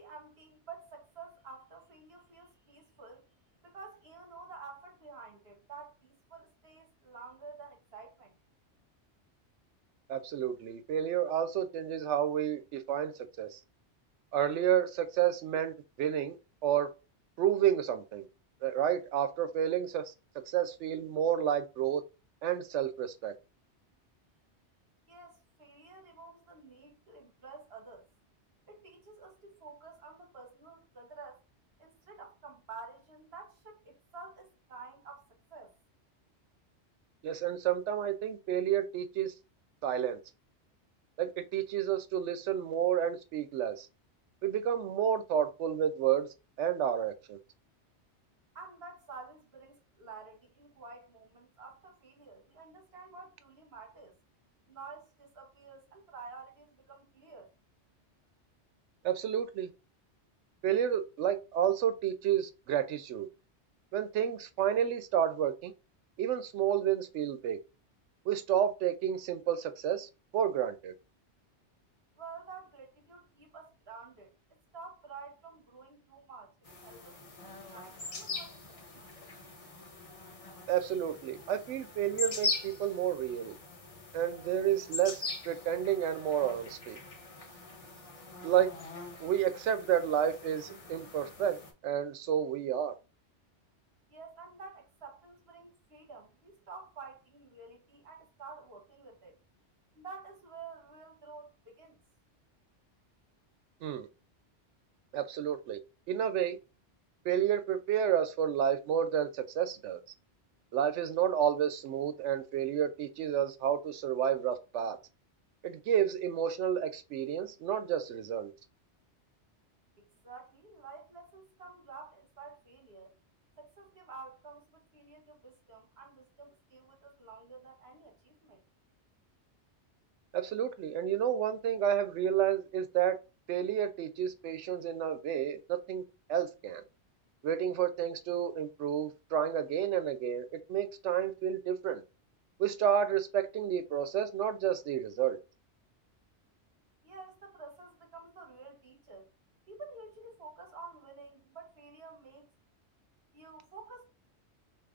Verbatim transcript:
empty, but success after failure feels peaceful because you know the effort behind it. That peaceful stays longer than excitement. Absolutely. Failure also changes how we define success. Earlier, success meant winning or proving something, ri- right? After failing, suc- success feels more like growth and self respect. Yes, failure removes the need to impress others. It teaches us to focus on the personal progress instead of comparison. That shift itself is kind of success. Yes, and sometimes I think failure teaches silence. Like it teaches us to listen more and speak less. We become more thoughtful with words and our actions. And that silence brings clarity in quiet moments after failure. We understand what truly matters. Noise disappears and priorities become clear. Absolutely. Failure like also teaches gratitude. When things finally start working, even small wins feel big. We stop taking simple success for granted. Well, that gratitude keeps us grounded. It stops pride from growing too much. It helps us to choose life even when it's difficult. Absolutely. I feel failure makes people more real, and there is less pretending and more honesty. Like we accept that life is imperfect, and so we are. Yes, and that acceptance brings freedom. We stop fighting reality and start working with it. That is where real growth begins. Hmm. Absolutely. In a way, failure prepares us for life more than success does. Life is not always smooth, and failure teaches us how to survive rough paths. It gives emotional experience, not just results. Exactly. Life lessons come wrapped inside failure. Success gives outcomes, but failure gives wisdom, and wisdom stays with us longer than any achievement. Absolutely. And you know, one thing I have realized is that failure teaches patience in a way nothing else can. Waiting for things to improve, trying again and again, it makes time feel different. We start respecting the process, not just the result. Yes, the process becomes the real teacher. People usually focus on winning, but failure makes you focus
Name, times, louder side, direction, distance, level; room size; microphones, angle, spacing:
voice 1, 0.0-3.2 3.6-8.3 25.1-28.1 28.7-31.4 31.8-35.7 48.5-54.1 54.7-57.5 72.2-79.0 94.1-99.4 99.9-102.0 120.0-123.1 123.6-128.6 147.0-149.3 149.7-152.5 153.3-154.0, right 4 dB, 65° right, 1.2 m, -50 dB
voice 2, 10.1-13.1 13.4-13.6 14.3-16.4 16.6-16.9 17.4-18.3 18.6-20.1 20.5-22.0 22.4-23.3 37.2-39.3 39.8-40.2 41.2-43.9 44.4-46.3 46.6-47.4 59.0-59.7 60.6-63.3 63.9-65.7 66.2-67.6 68.3-70.9 80.7-83.6 84.1-87.0 88.4-88.7 89.2-91.6 91.8-92.9 103.8-104.1 105.1-105.8 106.1-106.6 107.2-110.0 110.7-115.0 115.6-118.5 130.3-133.2 133.5-136.0 136.3-136.8 137.4-142.0 142.6-145.4, right 10 dB, 90° right, 0.9 m, -30 dB
sound 1, 76.6-91.7, left 3 dB, 35° left, 0.7 m, -42 dB
4.8 x 2.6 x 2.4 m
omnidirectional pair, 1.2 m